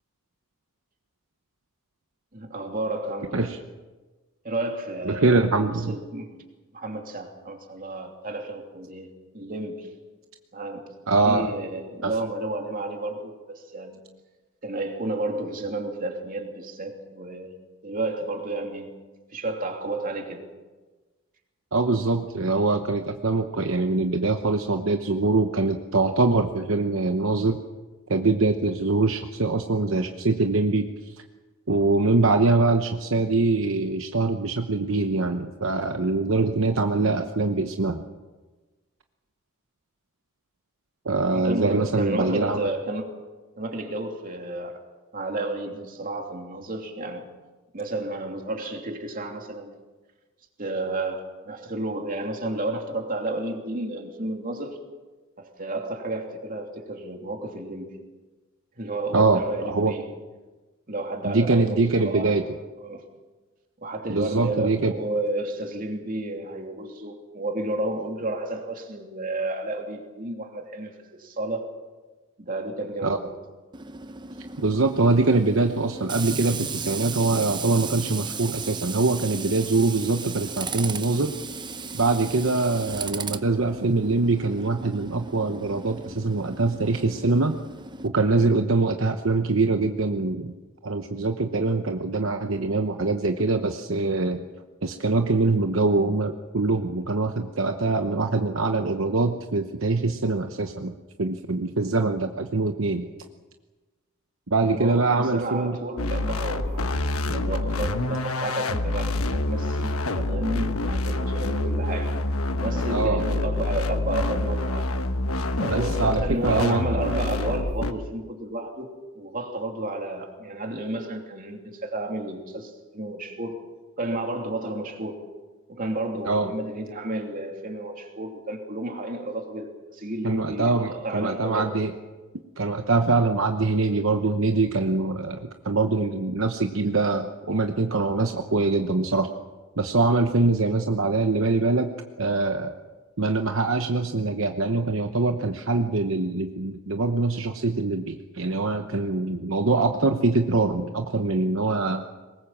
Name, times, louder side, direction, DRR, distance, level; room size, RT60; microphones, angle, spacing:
voice 1, 2.3-3.5 4.4-6.3 6.7-9.9 10.5-14.0 14.6-17.5 17.8-19.0 19.3-20.4 41.3-43.1 43.6-44.8 45.1-47.3 47.7-49.7 50.6-54.8 55.4-58.0 58.8-60.1 60.9-62.4 62.8-63.0 63.8-71.7 72.4-73.3 104.6-112.2 112.5-114.9 115.6-123.6 124.0-125.2 125.7-131.7, right 2 dB, 40° right, 3 dB, 2.9 m, -32 dB
voice 2, 5.0-5.9 11.1-11.5 12.0-12.1 21.7-27.6 28.1-30.9 31.7-38.0 41.0-42.7 59.1-59.4 59.7-59.9 61.2-62.4 64.1-64.9 73.0-73.2 74.6-81.3 81.9-87.5 88.0-90.5 90.8-94.4 94.8-103.1 104.5-105.8 112.9-113.2 115.7-116.8 126.2-126.5 130.2-131.9 132.6-139.3 139.8-141.9 142.2-142.7 143.2-152.0, right 3 dB, 65° right, 6 dB, 1.0 m, -23 dB
Tools, 73.7-88.1, right 5 dB, 20° right, 0.8 m, -36 dB
sound 1, 106.0-117.9, left 2 dB, 85° left, 1.2 m, -27 dB
23.0 x 20.5 x 7.4 m, 1.3 s
head